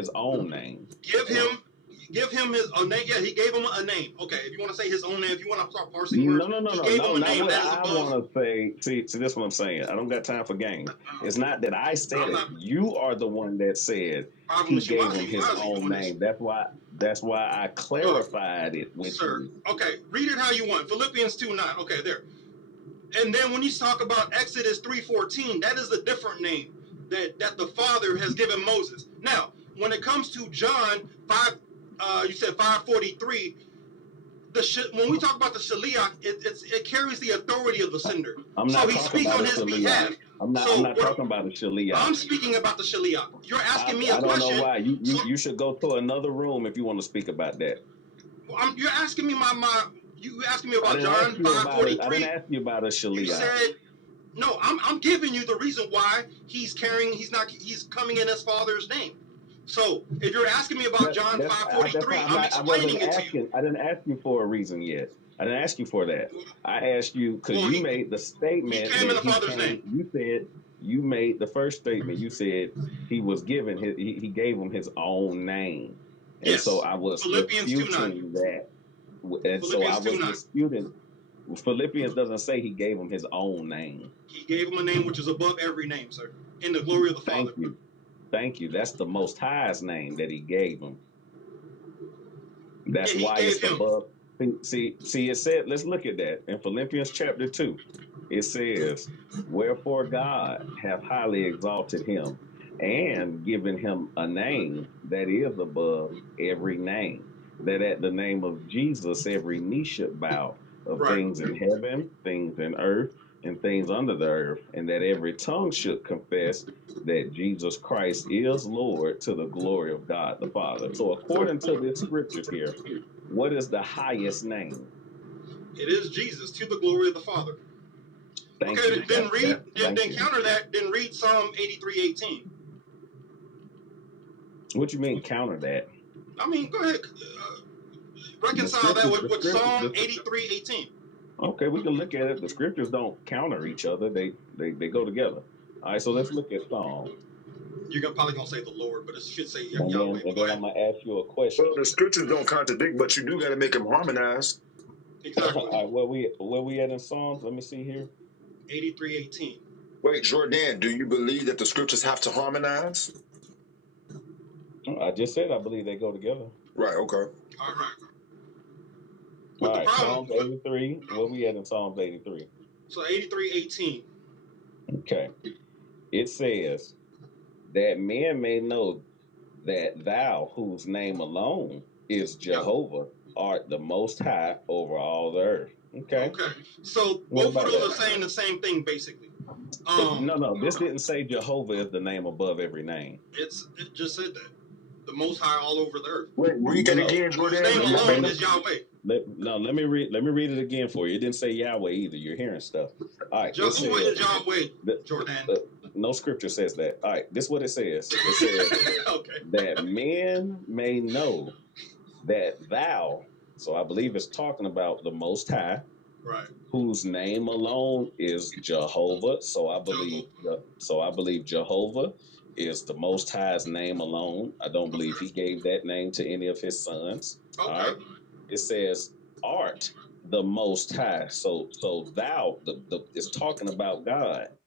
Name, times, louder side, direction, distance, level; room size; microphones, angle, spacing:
voice 1, 0.0-0.9 6.1-10.9 11.2-14.2 14.7-19.5 35.1-35.2 38.0-38.1 38.6-40.1 40.4-42.1 43.7-47.8 50.8-53.5 61.0-65.1 65.4-66.3 66.6-70.4 70.8-72.7 73.1-76.0 76.4-78.6 79.2-80.9 81.5-84.1 87.3-87.7 88.3-91.0 92.9-94.0 94.4-97.8 98.3-99.1 99.5-102.4 102.6-106.1 106.4-107.2 107.6-110.5 110.9-113.1 113.4-116.6 117.0-122.7 123.3-124.9 128.6-129.5 129.8-130.2 134.7-135.8 138.5-139.9 141.4-145.4 145.8-147.1 149.8-151.6 155.4-158.1 164.8-166.5 169.6-172.5 174.9-175.3 176.1-176.9 177.7-179.0 179.6-181.8 182.1-183.1 183.4-185.7 185.9-186.4 187.3-187.9 189.5-193.2 196.6-197.1 197.7-198.3 199.0-202.9 203.3-204.1 204.8-205.6 205.9-208.7 209.5-211.5 212.2-213.2 213.6-215.8 216.7-222.1 222.6-227.3 227.6-227.9 228.5-229.1 229.4-229.9 230.2-234.5, left 2 dB, 40° left, 0.4 m, -28 dB
voice 2, 1.0-1.6 1.9-6.4 6.7-8.1 11.1-11.3 12.1-12.5 14.5-16.1 18.0-18.3 19.0-38.3 38.7-40.1 40.6-41.1 41.9-44.7 45.0-45.3 48.2-52.3 53.1-53.7 54.3-63.3 66.3-66.4 67.5-67.8 68.7-69.8 72.8-73.1 76.4-76.8 77.2-78.1 79.6-80.4 81.4-81.6 84.3-87.4 91.3-93.8 98.1-98.3 98.8-98.9 99.3-99.5 100.7-100.8 101.4-101.5 102.2-102.3 102.7-103.2 104.4-104.6 105.3-105.4 106.1-106.2 106.5-106.7 107.6-107.7 110.9-111.5 115.1-115.2 120.8-122.4 122.7-123.4 124.2-124.4 125.0-127.8 128.7-132.7 133.3-134.6 136.3-141.4 143.6-143.7 144.9-145.0 145.8-145.9 146.1-146.3 147.0-147.1 147.5-150.6 152.3-152.4 155.2-155.7 158.0-158.1 158.7-159.9 164.1-164.4 167.6-167.9 168.3-168.8 169.4-170.5 171.1-171.2 172.9-174.0 182.5-182.7 186.2-186.5 186.8-189.5 189.8-190.3 190.6-190.9 193.3-194.5 195.1-196.2 197.0-197.1 197.4-198.8 203.5-204.7 205.1-205.5 208.1-209.5 211.1-211.3 211.8-212.3 216.2-216.5 219.9-220.2 225.1-225.2 227.6-227.9, right 5 dB, 80° right, 0.4 m, -27 dB
voice 3, 151.6-154.5 160.0-163.1 166.8-167.3 196.4-198.3, left 4 dB, 65° left, 0.7 m, -24 dB
4.3 x 3.6 x 2.5 m
head